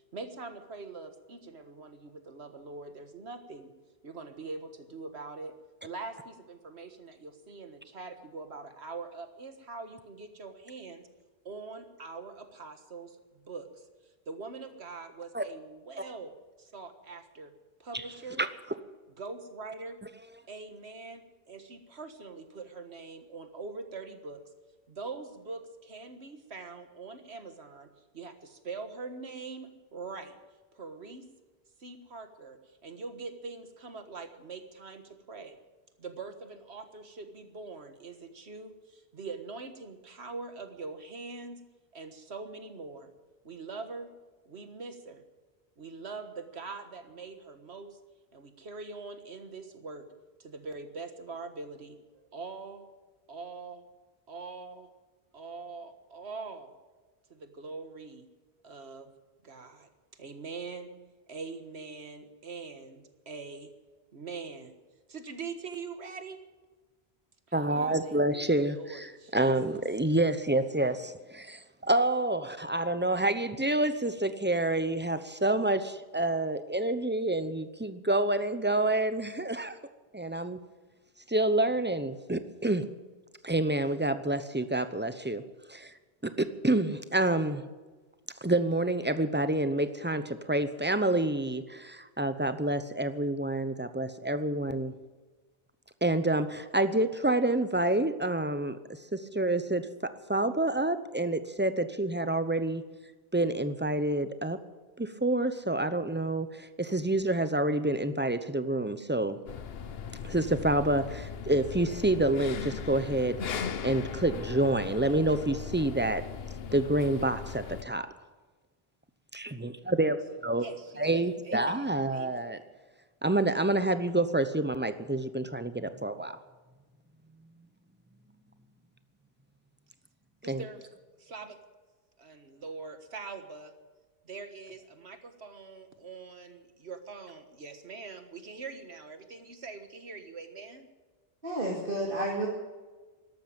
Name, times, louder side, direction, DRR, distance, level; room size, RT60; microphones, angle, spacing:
voice 1, 0.0-3.7 4.0-5.5 5.8-11.1 11.5-13.2 13.4-13.7 14.3-16.3 16.6-17.5 17.8-18.4 19.2-20.0 20.5-24.4 24.9-27.9 28.1-30.4 30.7-31.3 31.8-32.6 32.8-35.6 36.0-41.6 41.9-43.1 43.4-44.1 44.5-45.2 45.8-48.0 48.3-50.1 50.4-52.9 53.3-53.8 54.3-54.9 55.3-56.7 57.3-58.2 58.6-59.1 59.4-59.9 60.2-60.9 61.3-63.7 64.1-64.7 65.1-66.4 67.5-69.8 120.6-122.7 130.4-130.9 131.2-131.6 132.2-133.7 134.2-140.9, right 4 dB, 90° right, 8 dB, 1.8 m, -43 dB
voice 2, 67.5-79.8 80.1-80.6 81.3-82.9 83.4-85.4 85.7-85.9 86.2-87.6 88.4-94.9 96.0-98.8 99.1-99.9 100.3-102.8 103.3-104.6 105.0-109.4 110.2-113.4 113.8-116.2 116.7-118.1 119.3-120.2 120.4-120.7 121.0-122.6 123.2-126.4 130.5-130.7, right 1 dB, 10° right, 11 dB, 0.8 m, -28 dB
sound 1, 109.5-117.8, left 7 dB, 70° left, 1.1 m, -38 dB
voice 3, 141.4-142.5, right 1 dB, 55° right, -2 dB, 2.7 m, -31 dB
13.0 x 12.0 x 8.8 m, 1.3 s
omnidirectional pair, 1.1 m